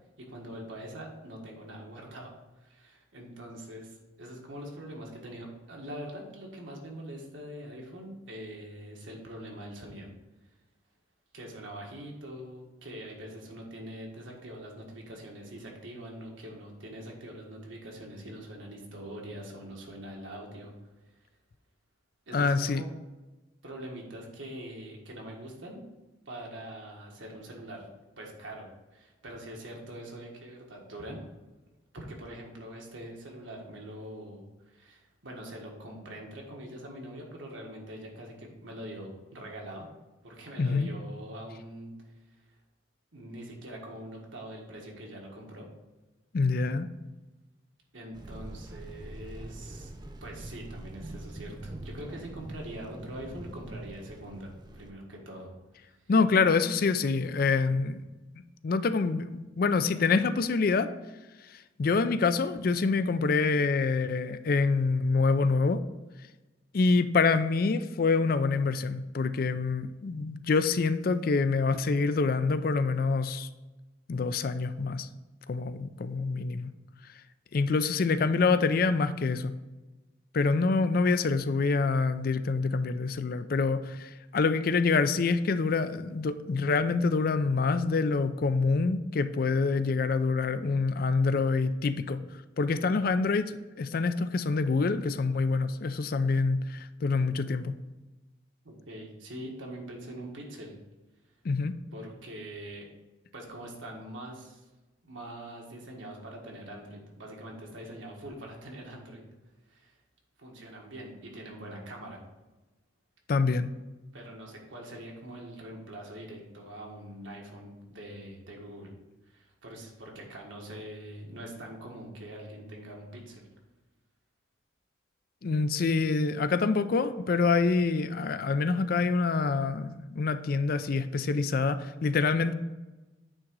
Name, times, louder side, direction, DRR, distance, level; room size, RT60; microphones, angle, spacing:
voice 1, 0.2-2.3 2.6-10.1 11.3-20.7 22.3-22.9 23.6-25.8 26.2-27.9 28.2-31.2 31.9-39.9 40.2-41.9 43.1-45.7 47.9-49.9 50.2-55.5 55.8-55.9 98.6-100.7 101.9-102.9 103.3-104.6 105.0-109.2 109.7-110.0 110.4-112.2 114.1-118.9 119.3-123.5, right 1 dB, 85° right, 0 dB, 1.7 m, -43 dB
voice 2, 22.3-22.8 40.6-40.9 46.3-46.9 56.1-58.0 58.6-59.3 59.6-60.9 61.5-65.8 66.7-73.5 74.1-75.1 75.5-76.7 77.5-79.5 80.3-92.2 92.6-97.7 101.4-101.7 113.3-113.7 125.4-132.5, left 4 dB, 50° left, 12 dB, 0.4 m, -26 dB
sound 1, 48.1-54.9, right 1 dB, 20° right, 0.4 m, -44 dB
8.9 x 3.8 x 4.6 m, 1.1 s
head